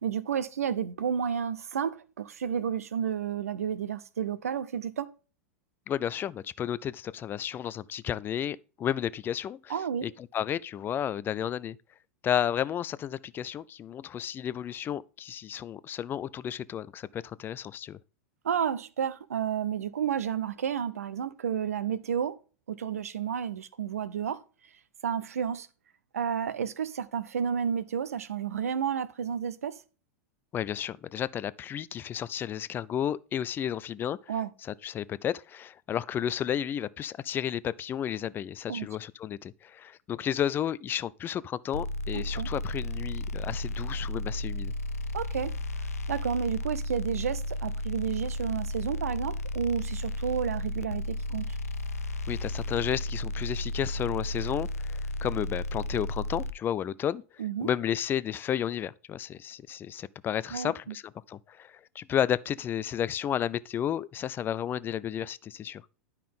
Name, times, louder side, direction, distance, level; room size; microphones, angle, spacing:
voice 1, 0.0-5.1 9.7-10.1 18.4-22.4 22.7-24.4 25.0-25.7 26.1-29.8 34.3-34.5 38.7-38.9 42.1-42.5 45.1-45.5 46.1-51.6 57.4-57.7 60.5-60.9, right 8 dB, 80° right, 0.7 m, -31 dB
voice 2, 5.9-9.7 10.0-11.8 12.2-18.0 30.5-34.2 34.6-44.7 52.3-61.0 61.3-65.8, left 10 dB, 25° left, 0.4 m, -32 dB
sound 1, 41.7-56.5, left 1 dB, 85° left, 0.5 m, -33 dB
10.0 x 5.7 x 3.6 m
hypercardioid pair, 95°, 8 cm